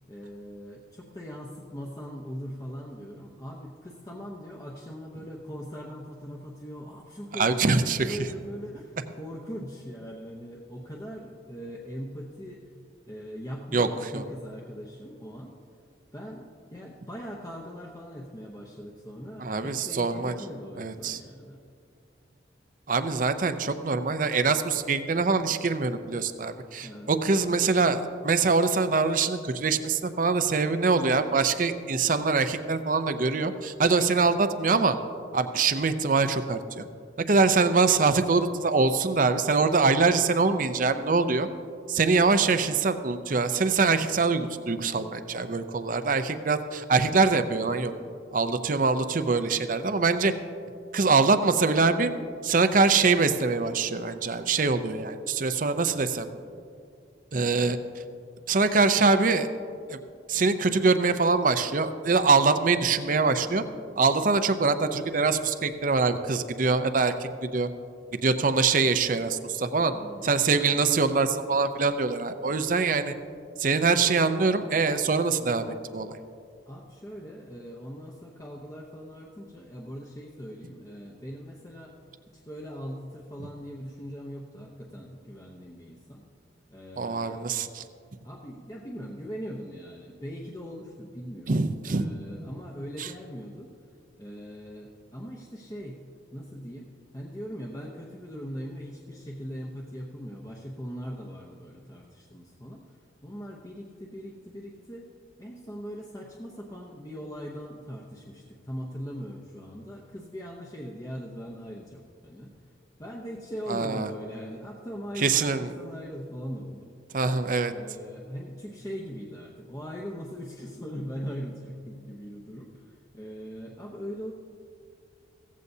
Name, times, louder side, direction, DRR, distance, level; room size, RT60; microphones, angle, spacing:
voice 1, 0.1-12.6 13.1-15.5 16.1-21.6 26.8-27.1 69.9-70.3 76.7-81.9 82.5-86.3 86.7-87.5 88.2-93.7 94.2-96.0 96.3-96.9 97.1-102.8 103.2-105.1 105.4-112.5 113.0-116.9 117.7-124.3, equal, 20° left, -2 dB, 0.8 m, -40 dB
voice 2, 7.3-8.2 13.7-13.9 14.1-14.2 19.4-20.3 20.8-21.2 22.9-35.0 35.3-36.8 37.3-41.5 41.9-47.9 48.3-50.3 50.9-52.1 52.4-56.3 57.3-57.8 58.5-59.5 59.9-60.0 60.3-63.6 64.0-67.7 68.2-69.9 70.2-73.1 73.6-76.2 87.0-87.8 91.5-92.1 93.0-93.1 113.7-114.1 115.2-115.7 117.1-117.7, right 4 dB, 45° right, 10 dB, 0.6 m, -24 dB
16.5 x 14.5 x 2.7 m, 2.4 s
head